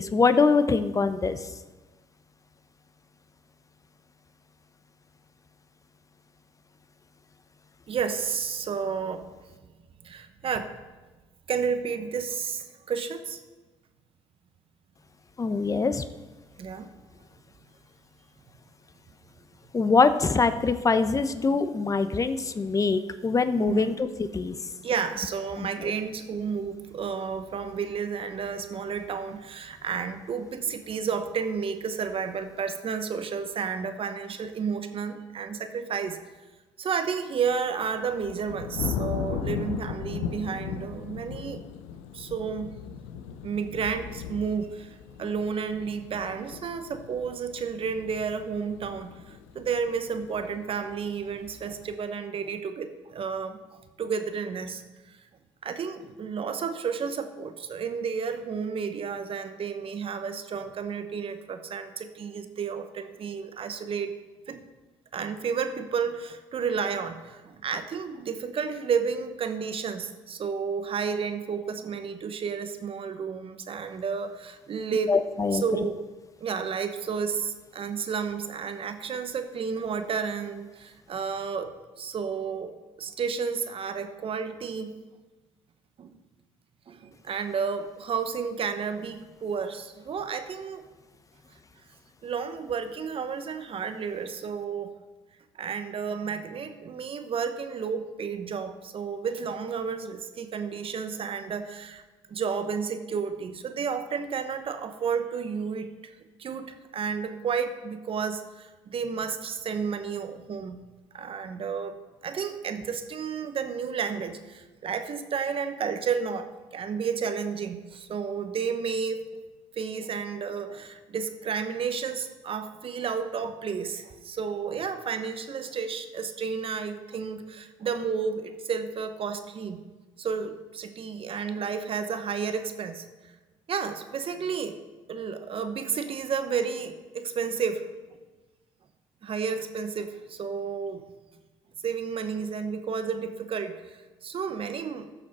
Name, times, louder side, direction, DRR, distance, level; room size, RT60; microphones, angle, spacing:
voice 1, 0.0-1.4 15.4-16.0 19.7-24.5 75.1-75.6, left 4 dB, 25° left, 11 dB, 0.8 m, -23 dB
voice 2, 7.9-9.3 10.0-10.8 11.5-13.4 16.6-16.9 23.6-24.0 24.8-36.2 36.8-41.6 42.1-42.7 43.4-54.8 55.1-55.2 55.6-64.1 64.5-64.6 65.1-75.2 75.5-76.1 76.4-84.9 86.0-86.1 86.9-90.8 92.2-94.9 95.6-102.0 102.3-106.1 106.4-110.8 111.1-119.3 119.8-129.8 130.2-133.1 133.7-134.8 135.1-137.9 139.2-141.1 141.8-145.1, right 6 dB, 50° right, 9 dB, 1.1 m, -31 dB
sound 1, 37.7-51.9, left 8 dB, 85° left, 0.7 m, -37 dB
15.5 x 6.5 x 4.2 m, 1.2 s
supercardioid pair, 65°, 12 cm